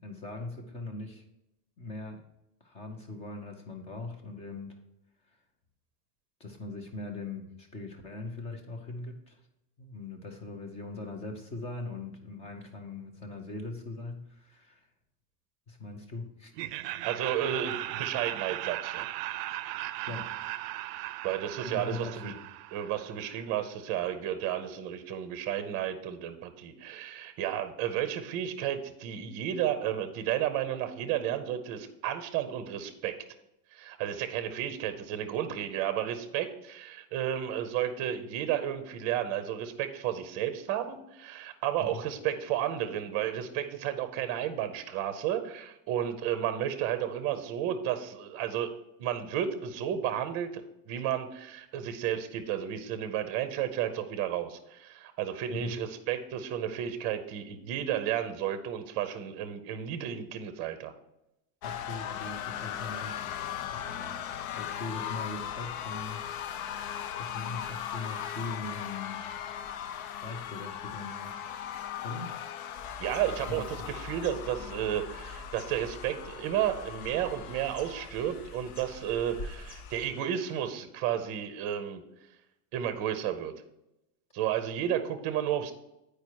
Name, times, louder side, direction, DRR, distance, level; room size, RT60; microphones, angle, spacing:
voice 1, 0.0-1.2 1.8-2.2 2.6-4.8 6.4-9.4 9.8-14.9 15.7-16.5 20.1-20.4 21.6-22.4 41.8-42.0 55.5-55.8 61.6-64.1 64.6-66.2 67.1-69.3 70.2-71.5 72.0-72.3 73.5-73.9, left 3 dB, 15° left, 4 dB, 0.5 m, -41 dB
Laughter, 16.5-23.5, right 15 dB, 80° right, 0.6 m, -37 dB
voice 2, 17.0-19.1 21.2-22.3 22.7-33.2 33.7-48.7 49.0-60.9 73.0-82.0 82.7-83.5 84.3-85.7, right 10 dB, 30° right, 10 dB, 0.6 m, -32 dB
sound 1, 61.6-80.7, left 10 dB, 60° left, 0.7 m, -39 dB
sound 2, 72.7-80.1, left 2 dB, 45° left, 1.2 m, -46 dB
9.7 x 4.9 x 4.6 m, 0.88 s
supercardioid pair, 180°, 49 cm